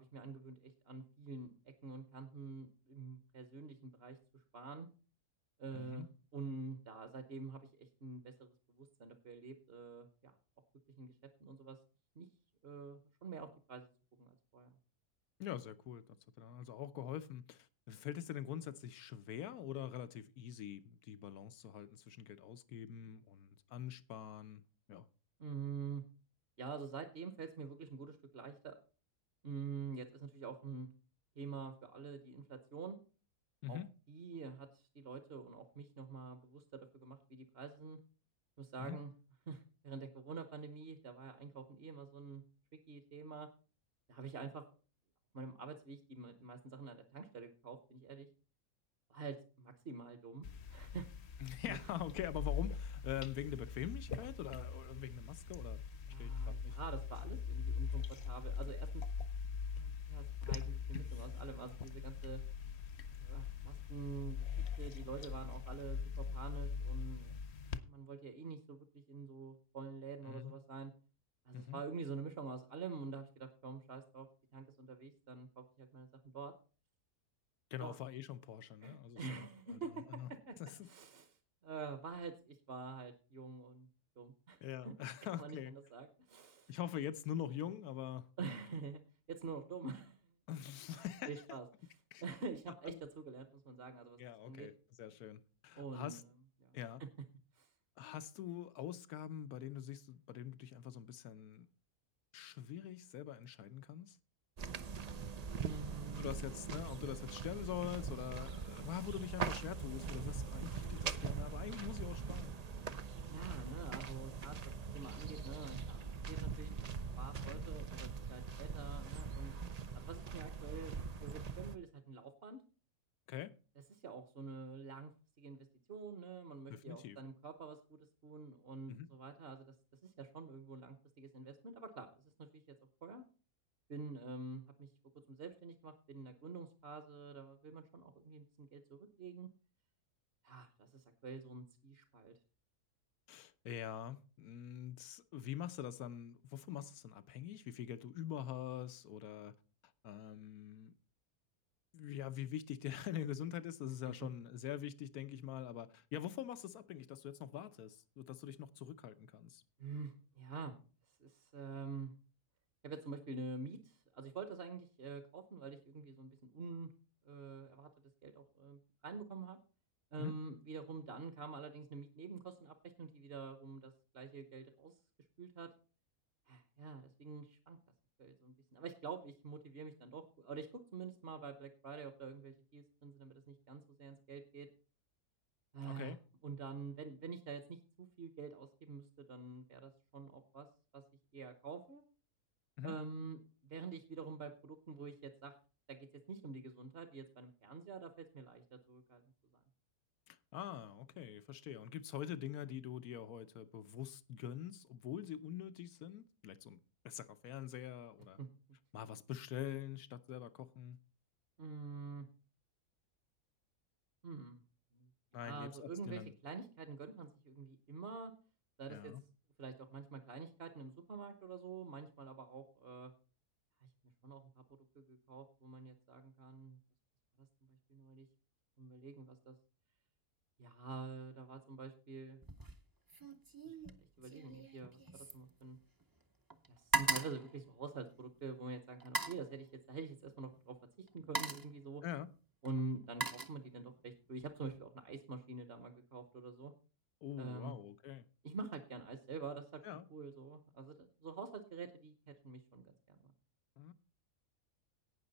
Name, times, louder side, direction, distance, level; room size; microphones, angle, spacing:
voice 1, 0.0-1.5 1.8-4.9 5.6-6.1 6.3-10.3 11.0-11.1 11.4-11.8 12.2-12.3 12.6-13.9 14.2-14.7 25.4-26.0 26.6-28.8 29.4-30.9 31.4-33.0 33.7-33.8 34.1-38.0 38.6-39.1 39.5-42.4 42.9-43.5 44.1-44.7 45.3-48.3 49.1-51.1 51.7-52.0 56.1-59.0 59.5-62.4 63.2-67.4 67.8-70.9 71.4-74.3 74.5-76.1 76.3-76.5 77.8-78.0 78.8-80.6 80.8-83.9 84.2-84.9 85.4-86.8 88.4-89.0 89.3-90.3 90.9-91.7 92.2-94.2 94.4-94.7 95.8-96.2 96.6-97.1 97.5-97.7 105.6-106.4 113.3-116.0 116.3-116.8 117.2-119.5 119.9-122.6 123.9-125.1 125.4-129.7 130.0-132.6 133.0-133.2 133.9-134.9 135.3-139.5 140.4-142.3 154.1-154.2 159.8-160.8 161.2-162.1 162.8-166.9 167.2-167.9 168.2-169.6 170.1-175.0 175.4-175.7 176.5-177.8 178.2-184.7 185.7-186.2 186.4-190.7 190.9-191.0 191.3-192.0 192.8-195.5 195.9-199.2 208.4-208.5 211.6-212.3 214.2-214.6 214.9-215.1 215.4-218.3 218.8-219.1 219.6-223.1 224.2-224.5 224.9-226.8 227.4-227.5 227.9-228.3 228.8-229.6 230.6-232.4 233.6-233.8 234.2-235.8 236.7-242.0 242.6-246.7 247.4-247.8 248.4-249.8 250.1-252.1 252.4-253.3, right 4 dB, 45° right, 1.2 m, -47 dB
voice 2, 5.7-6.1 15.4-24.6 24.9-25.1 33.6-33.9 38.8-39.0 51.4-55.8 56.2-56.8 70.3-70.5 71.5-71.8 77.7-79.5 80.1-80.3 80.6-80.8 84.6-85.7 86.7-88.6 90.5-91.3 92.1-92.2 92.9-93.0 94.2-94.7 95.0-96.2 96.7-97.0 98.0-101.7 102.3-104.2 106.2-112.6 117.4-117.6 123.3-123.5 126.7-127.2 128.9-129.1 143.3-149.5 150.0-150.9 151.9-159.6 170.2-170.3 185.9-186.2 192.8-192.9 200.3-206.8 207.0-208.4 208.9-211.0 215.3-216.3 218.9-219.2 242.0-242.3 247.2-248.3 249.8-250.1 253.8-253.9, left 11 dB, 85° left, 1.2 m, -45 dB
sound 1, 50.4-67.8, left 6 dB, 55° left, 0.9 m, -42 dB
sound 2, 104.6-121.7, right 6 dB, 80° right, 0.3 m, -42 dB
sound 3, 232.4-232.8 233.1-236.2 236.5-238.4 239.0-239.5 240.5-240.7 241.1-241.8 242.6-244.0 244.4-244.8, right 3 dB, 20° right, 0.6 m, -40 dB
17.5 x 6.1 x 4.0 m
omnidirectional pair, 1.6 m